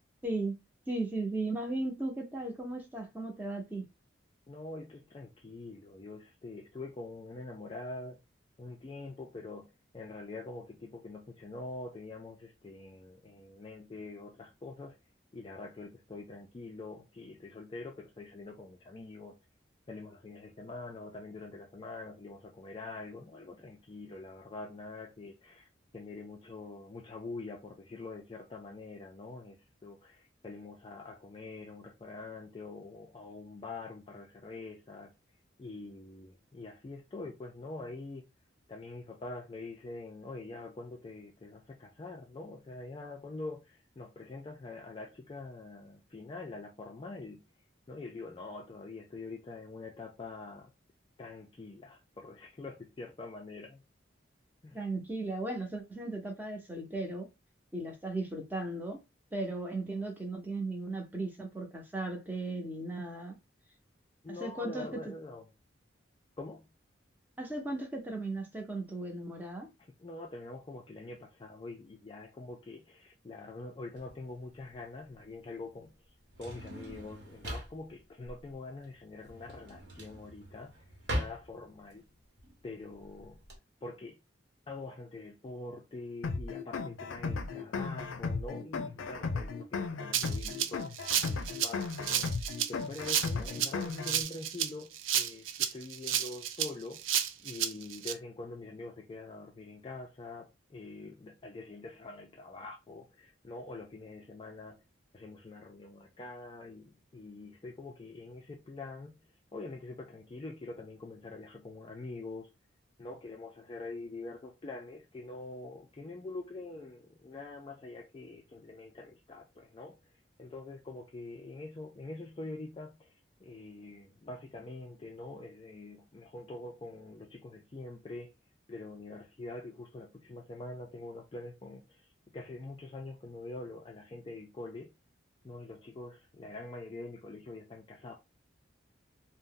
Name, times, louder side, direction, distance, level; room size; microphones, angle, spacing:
voice 1, 0.2-0.6 0.9-3.8 54.7-57.3 57.7-59.0 59.3-63.4 64.3-64.9 67.4-69.7, right 2 dB, 10° right, 0.7 m, -36 dB
voice 2, 4.5-8.2 8.6-15.0 15.3-19.4 19.9-35.1 35.6-38.3 38.7-47.4 47.9-50.7 51.2-53.8 54.6-54.8 64.2-65.5 66.4-66.6 69.9-76.0 76.4-82.0 82.6-83.4 83.8-84.2 84.7-97.0 97.4-104.8 105.1-109.2 109.5-112.5 113.0-120.1 120.4-123.1 123.4-128.3 128.7-134.9 135.4-138.1, left 2 dB, 25° left, 0.3 m, -45 dB
Drawer open or close, 74.0-83.6, equal, 60° right, 1.0 m, -42 dB
sound 1, 86.2-94.2, left 4 dB, 90° left, 0.4 m, -36 dB
Rattle (instrument), 90.1-98.1, right 9 dB, 85° right, 0.4 m, -32 dB
2.6 x 2.1 x 3.7 m
head